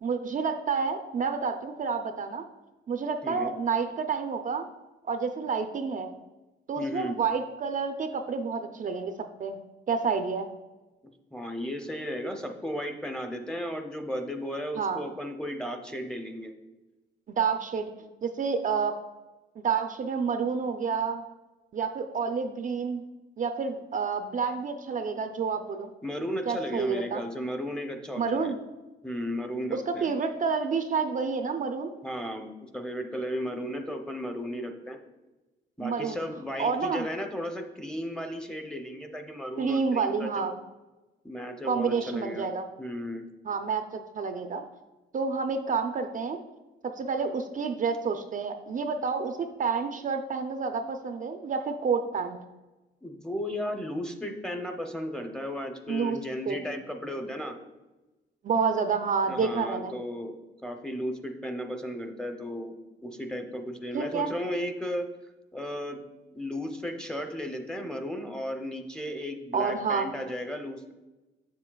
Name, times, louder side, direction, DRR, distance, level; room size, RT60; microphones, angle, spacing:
voice 1, 0.0-2.4 2.9-4.7 5.1-6.1 6.7-9.1 9.4-9.6 9.9-10.5 14.8-15.0 17.3-17.9 18.2-19.0 19.6-21.2 21.7-23.0 23.4-25.9 26.5-27.2 28.2-28.6 29.7-31.9 35.8-36.2 36.6-37.1 39.6-40.5 41.6-42.6 43.5-44.6 45.1-46.4 46.8-52.4 55.9-56.2 56.5-56.6 58.4-60.0 63.9-64.3 69.5-70.1, right 5 dB, 40° right, 6 dB, 0.5 m, -29 dB
voice 2, 3.2-3.5 6.8-7.2 11.0-16.5 26.0-28.5 29.0-30.1 32.0-35.0 35.8-40.5 41.2-42.5 42.8-43.3 53.0-57.6 59.3-65.1 65.5-66.0 66.3-70.9, equal, 5° left, 4 dB, 0.7 m, -35 dB
7.3 x 6.9 x 2.3 m, 1.1 s
cardioid pair, 90°, 20 cm